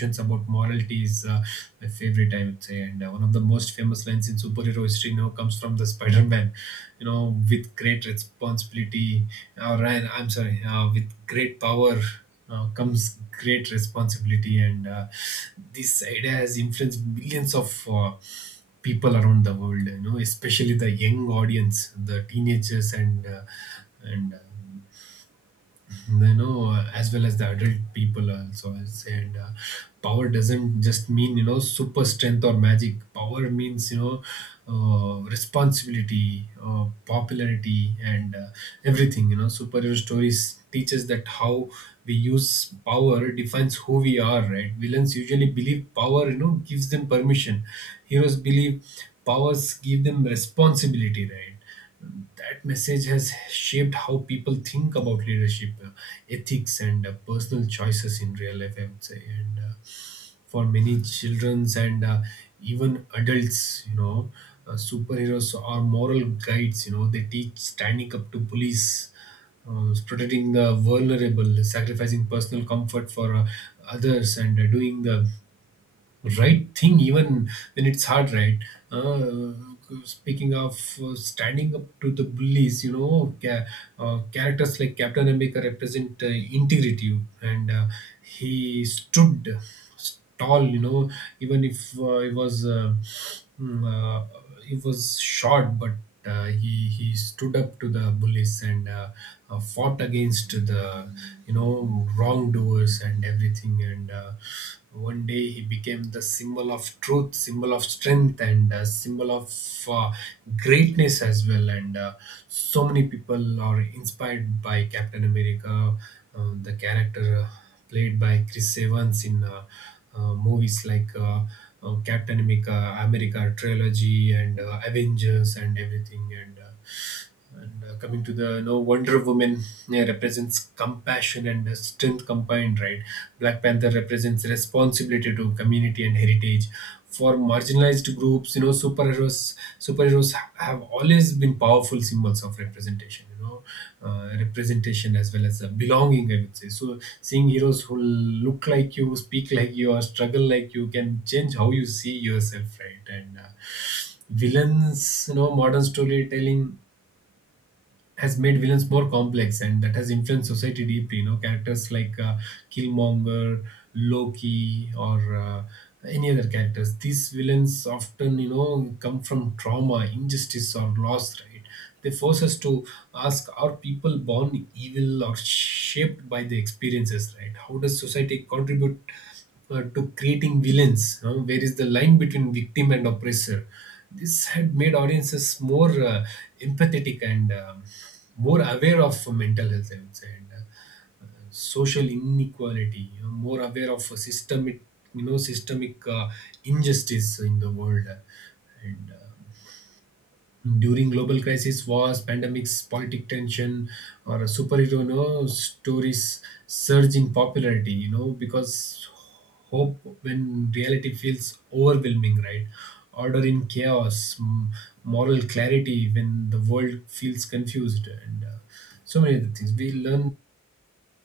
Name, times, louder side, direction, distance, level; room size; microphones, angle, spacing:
voice 1, 0.0-12.2 12.5-25.2 25.9-69.4 69.6-75.4 76.2-90.1 90.4-127.3 127.5-156.8 158.2-179.4 179.7-191.0 191.5-194.8 195.1-198.5 198.8-199.9 200.6-209.3 209.7-220.3, right 5 dB, 50° right, 0.4 m, -24 dB
7.2 x 2.5 x 2.6 m
head